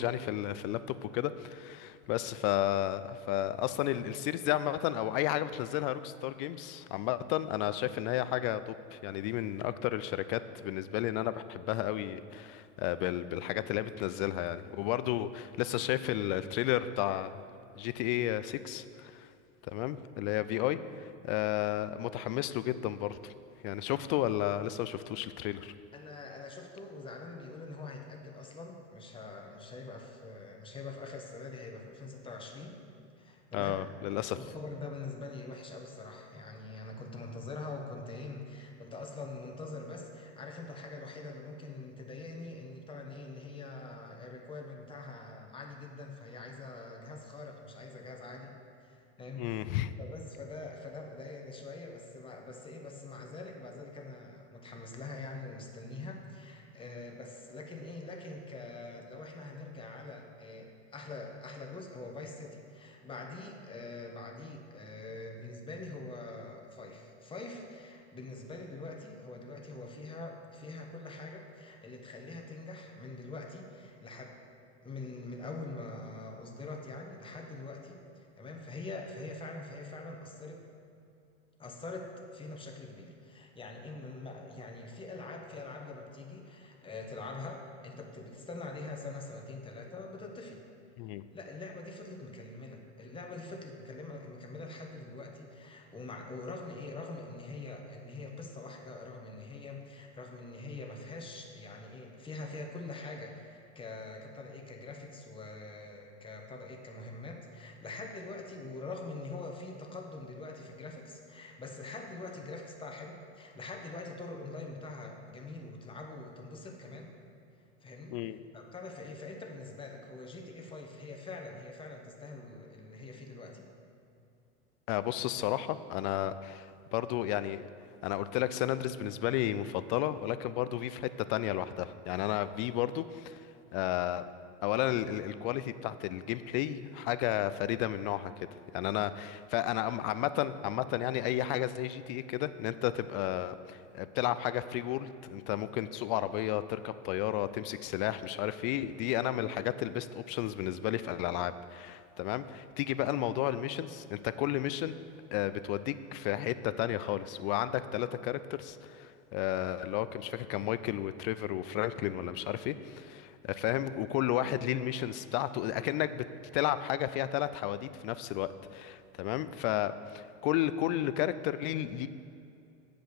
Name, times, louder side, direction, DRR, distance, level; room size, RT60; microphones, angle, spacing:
voice 1, 0.0-17.4 17.8-19.3 19.7-23.3 23.6-25.7 33.5-34.4 49.4-49.9 91.0-91.2 118.1-118.4 124.9-127.7 128.0-133.4 133.7-134.3 134.6-138.3 138.7-154.9 155.3-166.3 166.5-172.1, left 13 dB, 45° left, 14 dB, 0.4 m, -32 dB
voice 2, 25.9-32.8 33.2-33.9 34.3-48.5 48.8-49.6 50.0-74.4 74.8-80.6 81.6-90.6 91.3-117.1 117.8-123.7, left 3 dB, 15° left, 2 dB, 1.0 m, -44 dB
7.9 x 5.1 x 6.6 m, 2.5 s
hypercardioid pair, 110°, 36 cm